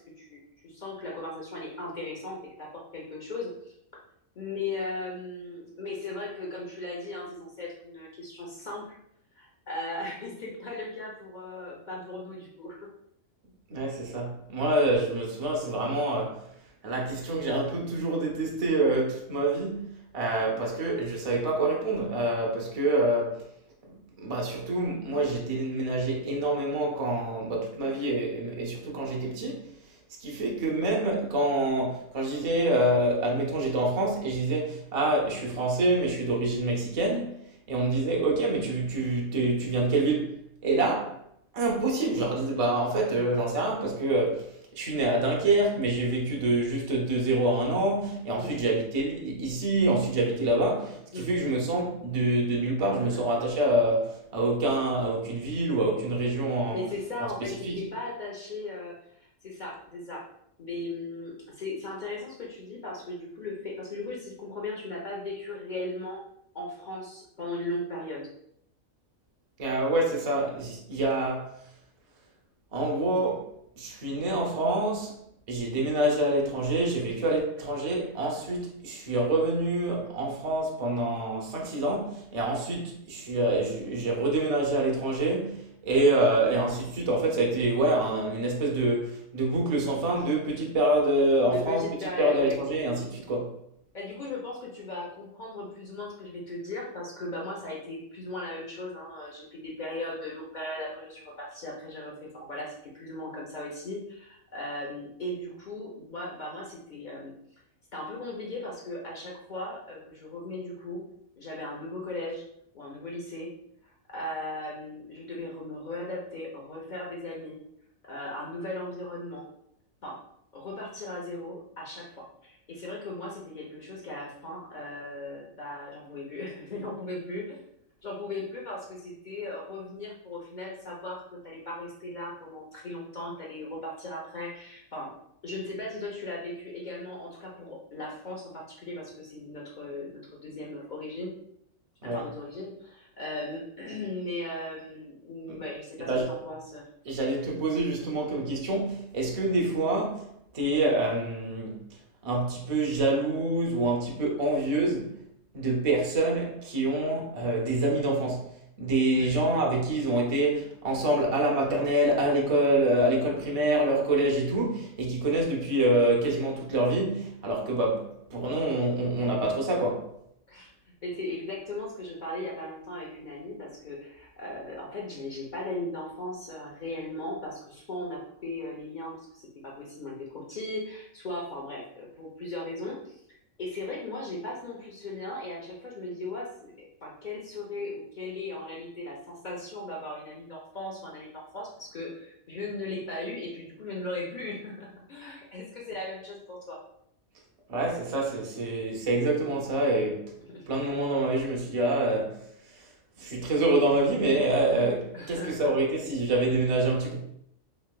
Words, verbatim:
que tu, tu sens que la conversation elle est intéressante et que tu apportes quelque chose. Mais, euh, mais c'est vrai que, comme tu l'as dit, hein, c'est censé être une question simple. Euh, et c'est pas le cas pour, euh, pas pour nous, du coup. Ouais, c'est ça. Moi, euh, je me souviens, c'est vraiment euh, la question que j'ai un peu toujours détestée euh, toute ma vie. Euh, parce que je savais pas quoi répondre. Euh, parce que, euh, bah, surtout, moi, j'ai déménagé énormément quand, bah, toute ma vie et, et surtout quand j'étais petit. Ce qui fait que même quand, quand je disais, euh, admettons, j'étais en France et je disais, ah, je suis français, mais je suis d'origine mexicaine. Et on me disait, ok, mais tu, tu, tu, tu viens de quelle ville? Et là, impossible. Je leur disais, bah, en fait, euh, j'en sais rien parce que euh, je suis né à Dunkerque, mais j'ai vécu de juste de zéro à un an. Et ensuite, j'ai habité ici, ensuite, j'ai habité là-bas. Ce qui fait que je me sens de, de nulle part, je me sens rattaché à, à, aucun, à aucune ville ou à aucune région en, mais c'est ça, en spécifique. En fait, je n'ai pas attaché. Euh... C'est ça, c'est ça. Mais hum, c'est c'est intéressant ce que tu dis parce que du coup, le fait, parce que du coup, si je comprends bien, tu n'as pas vécu réellement en France pendant une longue période. Euh, ouais, c'est ça. Il y a... En gros, je suis né en France, j'ai déménagé à l'étranger, j'ai vécu à l'étranger. Ensuite, je suis revenu en France pendant cinq six ans. Et ensuite, je suis, euh, je- j'ai redéménagé à l'étranger. Et, euh, et ainsi de suite. En fait, ça a été ouais, un- une espèce de, de boucle sans fin de petites périodes euh, en De France, petites petites périodes à périodes. l'étranger, et ainsi de suite, quoi. Bah, du coup, je pense que tu vas comprendre plus ou moins ce que je vais te dire parce que bah, moi, ça a été plus ou moins la même chose. Hein. J'ai fait des périodes, de longues périodes, après je suis repartie, après j'ai refait. Enfin voilà, c'était plus ou moins comme ça aussi. Euh, et du coup, moi, bah, moi c'était euh, c'était un peu compliqué parce que à chaque fois euh, que je revenais du coup, j'avais un nouveau collège ou un nouveau lycée. Euh, je devais re- me réadapter, refaire des amis, euh, un nouvel environnement. Enfin, repartir à zéro à chaque fois. Et c'est vrai que moi, c'était quelque chose qu'à la fin, euh, bah, j'en pouvais plus. J'en pouvais plus. J'en pouvais plus parce que c'était euh, revenir pour au final savoir que tu n'allais pas rester là pendant très longtemps, que tu allais repartir après. Enfin, je ne sais pas si toi tu l'as vécu également, en tout cas pour la France en particulier, parce que c'est notre, notre deuxième origine, enfin Ouais. nos origines. Euh, mais euh, ouais, je sais pas ce que tu Bah, en penses. Et j'allais te poser justement comme question, est-ce que des fois, tu es un petit peu jalouse ou un petit peu envieuse de personnes qui ont euh, des amis d'enfance, des gens avec qui ils ont été ensemble à la maternelle, à l'école, euh, à l'école primaire, leur collège et tout, et qui connaissent depuis euh, quasiment toute leur vie, alors que bah, pour nous, on on- on n'a pas trop ça, quoi. Et c'est exactement ce que je parlais il n'y a pas longtemps avec une amie parce que, euh, en fait, j'ai j'ai pas d'amis d'enfance euh, réellement parce que soit on a coupé euh, les liens parce que c'était pas possible, on était trop petits, soit, enfin bref, euh, pour plusieurs raisons. Et c'est vrai que moi, j'ai pas non plus ce lien et à chaque fois, je me dis, ouais, c'est- enfin, quelle serait ou quelle est en réalité la sensation d'avoir une amie d'enfance ou un ami d'enfance parce que je ne l'ai pas eu et puis du coup, je ne l'aurai plus. Est-ce que c'est la même chose pour toi? Ouais, c'est ça, c'est c'est- c'est exactement ça. Et plein de moments dans ma vie, je me suis dit, ah, euh, je suis très heureux dans ma vie, mais euh, euh, qu'est-ce que ça aurait été si j'avais déménagé un petit peu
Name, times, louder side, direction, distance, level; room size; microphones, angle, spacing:
voice 1, 0.2-3.7 4.4-9.0 9.4-12.8 20.3-20.6 43.2-43.3 45.0-45.2 48.4-48.6 51.1-51.3 53.1-53.2 56.7-60.2 60.6-66.2 66.5-68.3 91.4-92.6 93.9-107.3 107.9-111.0 111.4-112.4 112.7-113.5 113.8-117.6 118.0-119.5 120.0-120.2 120.5-127.6 128.0-135.1 135.4-141.3 142.0-146.8 159.1-159.3 170.5-170.7 171.0-183.2 183.6-186.7 187.0-196.8 200.4-200.7 205.1-205.7, left 2 dB, 50° left, 0.6 m, -37 dB
voice 2, 13.7-16.4 16.8-23.4 24.2-29.6 30.2-37.4 37.7-40.3 40.6-41.2 41.5-44.5 44.7-56.8 57.2-57.3 57.6-57.8 69.6-71.5 72.7-73.5 73.8-75.2 75.5-91.8 92.2-93.5 142.0-142.3 145.5-145.6 146.0-146.4 147.0-150.3 150.5-151.8 152.2-155.1 155.5-158.5 158.8-170.1 197.7-200.2 200.7-202.4 202.7-202.8 203.2-207.2, right 2 dB, 45° right, 0.4 m, -26 dB
3.1 x 2.8 x 2.3 m
omnidirectional pair, 1.4 m